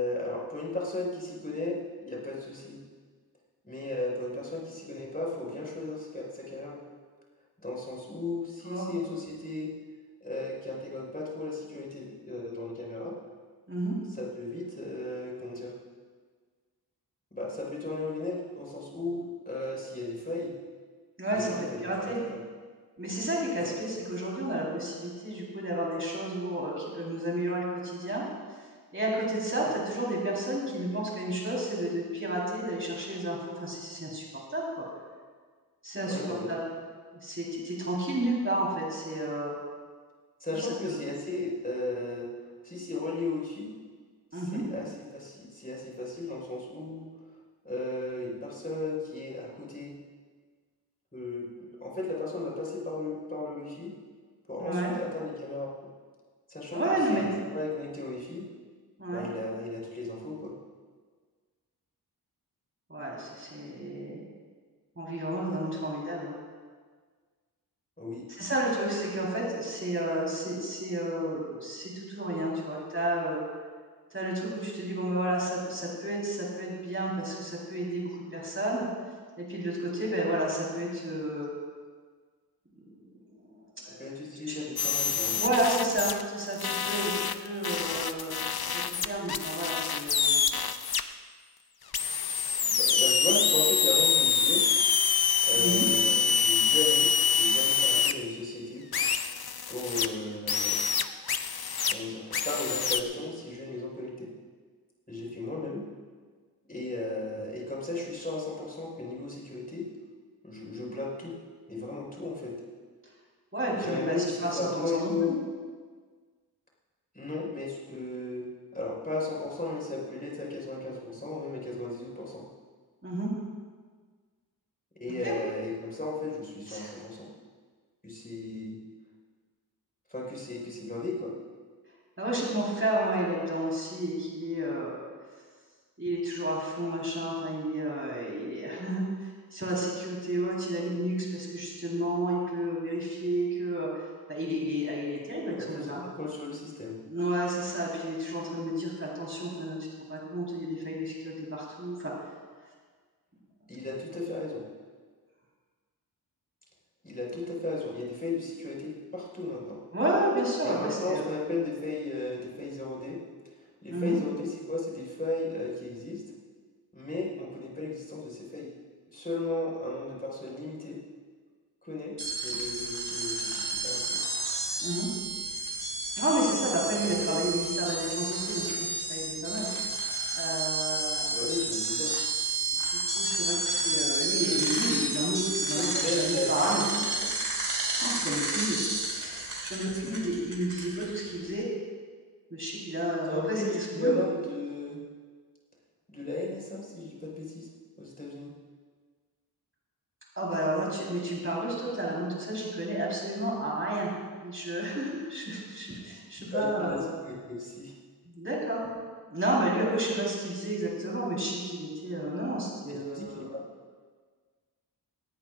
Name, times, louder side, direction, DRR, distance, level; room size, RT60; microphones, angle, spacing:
voice 1, 0.0-2.8 3.6-6.8 7.6-9.7 10.2-13.2 14.1-15.7 17.3-20.5 21.3-22.1 23.6-23.8 29.6-29.7 36.0-36.5 40.4-42.3 42.6-43.7 44.3-47.1 47.6-50.0 51.1-53.9 54.5-55.7 56.5-58.5 59.1-60.6 68.0-68.3 83.9-85.4 92.6-94.6 95.4-98.9 99.2-99.4 99.7-100.8 101.9-104.3 105.1-105.8 106.7-109.9 110.4-111.4 111.7-112.5 113.7-115.4 117.1-118.5 118.7-122.4 125.0-127.3 128.0-128.8 130.1-131.4 145.6-147.0 153.7-154.6 157.0-159.8 160.6-163.2 163.8-166.2 166.9-168.7 169.1-171.0 171.8-174.2 177.1-177.4 181.3-182.1 185.7-187.3 193.2-195.0 196.1-197.7 198.0-198.5 206.4-207.9 212.9-213.5, left 2 dB, 20° left, -3 dB, 4.8 m, -35 dB
voice 2, 13.7-14.0 21.2-22.2 23.0-28.2 28.9-34.8 35.8-36.7 37.2-39.5 40.9-41.0 44.3-44.6 54.6-54.9 56.7-57.3 59.0-59.3 62.9-64.2 65.0-66.4 68.3-73.4 74.1-78.9 79.4-81.5 82.8-83.2 83.5-83.6 83.8-84.1 84.5-84.6 85.3-90.4 95.5-95.9 113.5-115.4 123.0-123.3 125.2-125.4 126.7-126.9 132.2-134.9 136.0-146.0 147.1-152.1 159.9-161.2 163.9-164.2 174.8-175.1 176.1-179.7 180.4-181.4 182.9-185.9 186.2-186.8 188.0-188.8 189.1-191.7 192.5-194.2 200.4-204.1 204.4-207.1 208.2-208.9 209.3-213.5, right 1 dB, 30° right, -4 dB, 4.4 m, -31 dB
sound 1, 84.8-86.2 86.6-91.0 91.9-98.1 98.9-100.1 100.5-101.9 102.3-103.0, left 7 dB, 65° left, 0.7 m, -26 dB
sound 2, 172.2-191.3, right 2 dB, 80° right, 3.9 m, -31 dB
19.0 x 18.0 x 2.6 m, 1.5 s
wide cardioid pair, 85°, 40 cm